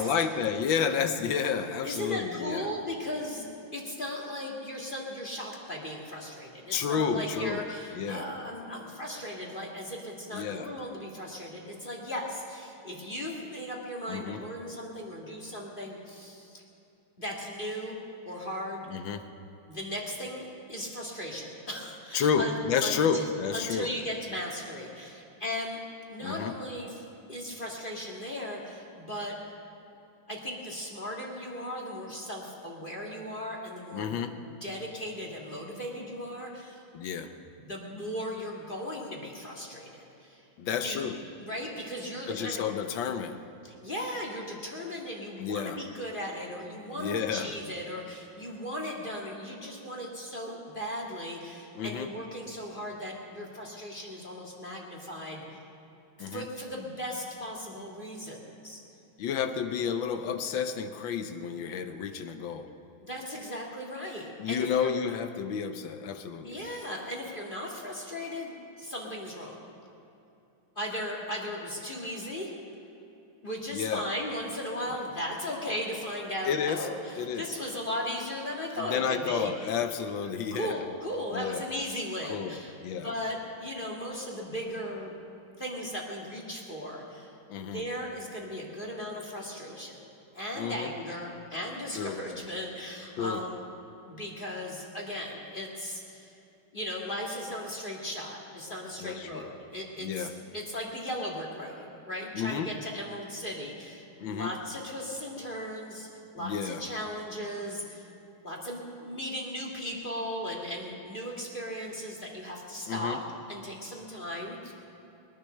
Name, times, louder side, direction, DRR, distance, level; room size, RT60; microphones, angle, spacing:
voice 1, 0.0-2.7 6.7-7.6 7.9-8.3 10.3-10.7 14.1-14.4 18.9-19.2 22.1-23.9 26.2-26.5 33.9-34.3 36.9-37.3 40.6-41.1 42.3-43.4 45.4-45.8 46.9-47.5 51.7-52.1 56.2-56.5 59.2-62.7 64.4-66.6 73.7-74.0 76.4-76.8 77.2-77.5 78.8-80.8 81.3-81.6 82.3-83.1 87.5-87.8 90.5-90.9 91.9-92.2 93.2-93.4 99.0-99.4 100.0-100.3 102.3-102.7 104.2-104.5 106.4-106.8 112.9-113.2, left 7 dB, 75° left, 8 dB, 1.6 m, -31 dB
voice 2, 1.8-16.6 17.2-18.0 18.2-18.9 19.7-22.5 22.8-23.3 23.5-25.8 26.1-29.4 30.3-34.2 34.6-36.8 37.5-40.4 40.7-41.0 41.4-42.7 43.6-55.6 56.2-58.8 63.0-64.9 66.4-69.7 70.8-72.5 73.4-79.7 80.2-85.2 85.6-87.3 87.6-90.1 90.3-93.6 94.0-96.4 96.7-100.3 100.5-106.1 106.3-108.1 108.4-113.2 113.5-114.7, equal, 25° left, -1 dB, 2.0 m, -37 dB
21.0 x 10.0 x 6.6 m, 2.8 s
omnidirectional pair, 2.2 m